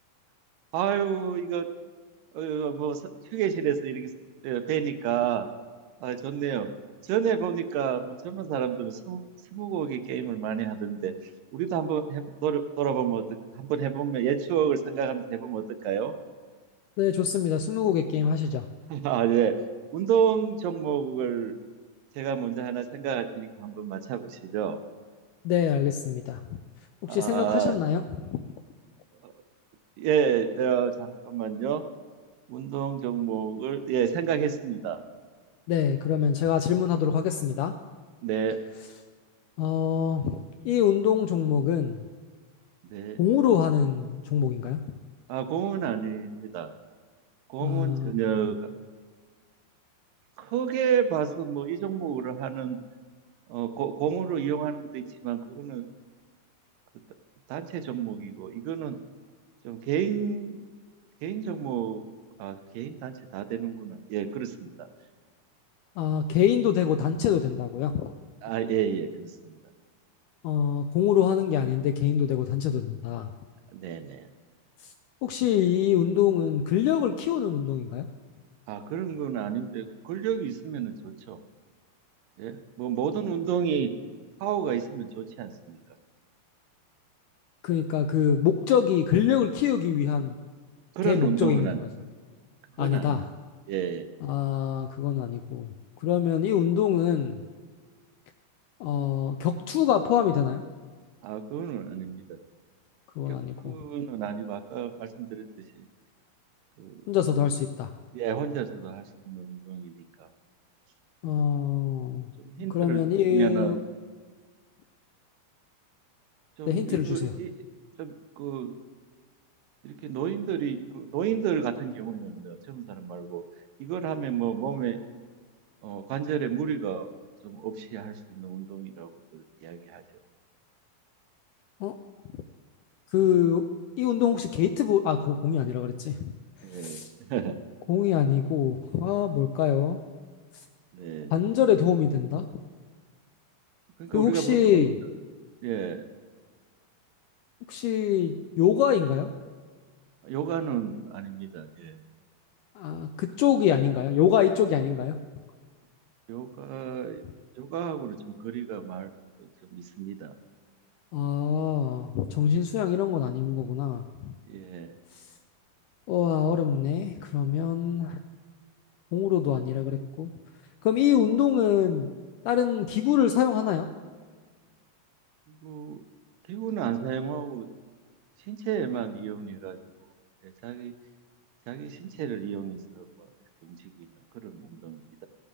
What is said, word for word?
아유, 이거, 어, 뭐, 서- 휴게실에서 이렇게 어, 뵈니까, 아, 좋네요. 전에 보니까 뭐 젊은 사람들은 스무, 스무고개 게임을 많이 하던데, 우리도 한번 해, 돌아, 돌아보면, 어떨- 한번 해보면, 옛 추억을 생각하면서 해보면 어떨까요? 네, 좋습니다. 스무고개 게임 하시죠. 아, 예. 운동 종목을 제가 먼저 하나 생각할 테니까 한번 맞춰보시죠. 네, 알겠습니다. 혹시 아, 생각하셨나요? 예, 어, 잠깐만요. 운동 종목을, 예, 생각했습니다. 네, 그러면 제가 질문하도록 하겠습니다. 네, 어, 이 운동 종목은 네. 공으로 하는 종목인가요? 아, 공은 아닙니다. 공은 어, 전혀 크게 봐서 뭐 이 종목으로 하는 어, 고- 공으로 이용하는 것도 있지만 그거는 그 다- 단체 종목이고 이거는 좀 개인 개인 종목 아 개인 단체 다 되는구나. 예, 그렇습니다. 아, 개인도 되고 단체도 된다고요? 아, 예, 예, 그렇습니다. 어, 공으로 하는 게 아닌데 개인도 되고 단체도 된다. 네, 네. 혹시 이 운동은 근력을 키우는 운동인가요? 아, 그런 건 아닌데 근력이 있으면 좋죠. 예, 뭐 모든 운동이 파워가 있으면 좋지 않습니까? 그러니까 그 목적이 근력을 키우기 위한 게 그런 운동은 목적인 거죠. 아닙니다. 그건 아닙니다. 아니다. 예, 예. 아, 그건 아니고. 그러면 이 운동은 어, 격투가 포함이 되나요? 아, 그거는 아닙니다. 그건 아니고. 격투는 아니고 아까 말씀드렸듯이 그, 혼자서도 할 수 있다. 예, 혼자서도 할 수 있는 운동이니까 어, 좀 그러면 힌트를 이, 드리면은 네, 좀 힌트를 주세요. 일부 좀그 이렇게 노인들이 그 노인들 같은 경우는 젊은 사람 말고 이걸 하면 뭐 몸에 어, 관절에 무리가 좀 없이 할 수 있는 운동이라고도 이야기하죠. 어? 그, 이 운동 혹시 게이트볼, 아, 그 공이 아니라 그랬지. 예. 공이 아니고, 아, 뭘까요? 네. 관절에 도움이 된다? 그러니까 그 우리가 보통 혹시, 예, 혹시 요가인가요? 요가는 아닙니다. 예. 아, 그쪽이 아닌가요? 요가 이쪽이 아닌가요? 요가 요가하고는 좀 거리가 말 좀 있습니다. 아, 정신수양 이런 건 아닌 거구나. 예. 와, 어렵네. 그러면 공으로도 아니라 그랬고. 그럼 이 운동은 다른 기구를 사용하나요? 기구 기구는 안 사용하고 신체에만 이용해 가지고 예, 자기 자기 신체를 이용해서 뭐 이렇게 움직이는 그런 운동입니다.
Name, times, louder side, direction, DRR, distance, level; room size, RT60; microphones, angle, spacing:
voice 1, 0.7-1.7 2.3-3.0 3.3-4.1 4.4-5.5 6.0-6.7 7.0-9.2 9.5-11.1 11.5-13.2 13.5-16.1 18.9-19.6 19.9-21.6 22.2-24.8 27.1-27.8 29.2-29.3 30.0-31.8 32.5-35.0 38.2-38.6 42.8-43.2 45.3-46.7 47.5-48.6 50.4-52.8 53.5-55.9 57.5-59.0 59.6-60.6 61.2-62.1 62.4-64.9 68.4-69.6 73.7-74.2 78.7-81.4 82.4-83.9 84.4-85.8 91.0-91.8 92.8-93.2 93.7-94.1 101.2-102.4 103.3-103.4 103.6-105.5 105.8-105.9 106.8-107.0 108.1-110.3 112.4-113.0 113.3-113.8 116.6-117.5 118.0-118.8 119.8-123.4 123.8-125.0 125.8-127.1 127.4-130.0 136.6-137.6 140.9-141.3 144.0-144.9 145.6-146.0 150.2-152.0 156.3-157.2 157.6-159.1 159.4-160.3 164.5-164.9 175.6-176.0 176.5-177.7 178.5-179.8 180.4-180.9 181.7-183.3 183.6-184.1 184.3-185.3, right 8 dB, 80° right, 8 dB, 2.3 m, -30 dB
voice 2, 17.0-18.6 25.5-26.4 27.0-28.0 35.7-37.7 39.6-40.4 40.7-42.0 43.2-44.8 47.6-48.1 66.0-68.1 70.4-73.3 75.2-78.1 83.0-83.1 87.6-90.4 91.1-91.7 92.8-93.3 94.2-95.7 96.0-97.4 98.8-100.6 103.2-103.8 107.1-107.9 111.2-112.3 112.6-113.8 116.7-117.3 131.8-131.9 133.1-133.6 134.0-136.3 136.7-137.1 137.9-140.0 141.3-142.5 144.1-145.0 147.7-149.3 152.8-155.2 161.1-164.0 166.1-168.2 169.1-170.3 170.9-172.1 172.5-173.9, left 9 dB, 85° left, 7 dB, 1.8 m, -25 dB
17.0 x 10.5 x 3.7 m, 1.5 s
omnidirectional pair, 4.1 m